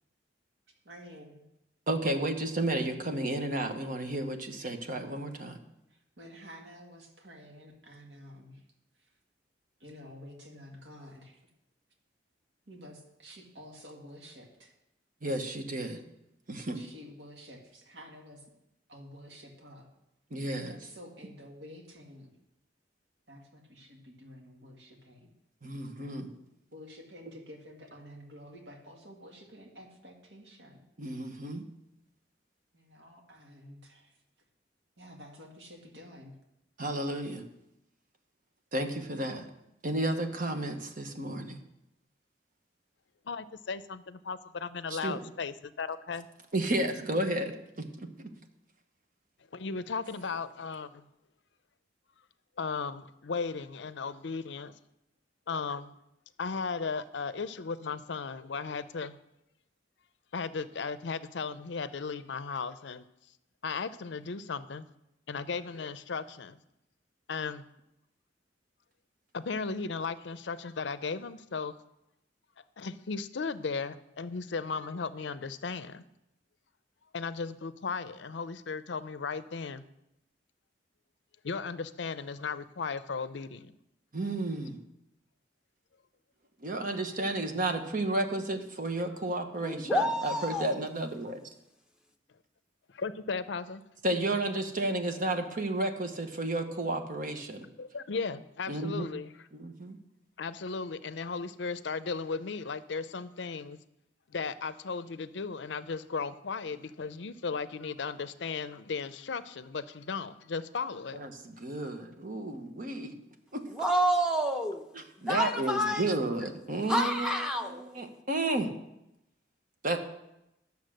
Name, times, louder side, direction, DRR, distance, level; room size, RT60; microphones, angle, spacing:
voice 1, 0.8-1.4 5.9-8.6 9.0-9.1 9.8-11.4 12.7-14.7 16.7-18.4 18.9-19.9 20.7-22.3 23.3-25.3 26.7-30.8 32.7-34.2 35.0-36.4, equal, 65° right, 1 dB, 2.0 m, -50 dB
voice 2, 1.9-5.6 15.2-16.0 16.5-16.8 20.3-20.7 25.6-26.3 31.0-31.7 36.8-37.4 38.7-39.5 39.8-41.6 44.9-45.2 46.5-48.3 84.1-84.8 86.6-91.4 94.0-97.7 98.7-99.1 99.5-100.0 111.1-113.1 113.5-113.6 114.9-117.3 117.6-118.7 119.8-120.0, right 2 dB, 50° right, 6 dB, 1.2 m, -32 dB
voice 3, 43.3-46.3 49.5-51.0 52.6-54.7 55.5-55.9 56.4-59.2 60.3-63.0 63.6-64.9 65.3-66.6 67.3-67.6 69.3-71.7 72.8-76.0 77.1-79.8 81.4-83.7 89.1-89.2 89.9-90.1 92.9-93.8 97.8-99.3 100.4-103.8 104.3-111.2, left 5 dB, 70° left, 14 dB, 0.6 m, -36 dB
voice 4, 89.6-90.8 113.7-114.9 115.3-116.1 116.9-117.8, equal, 5° right, 2 dB, 1.0 m, -28 dB
10.5 x 7.1 x 6.5 m, 0.86 s
head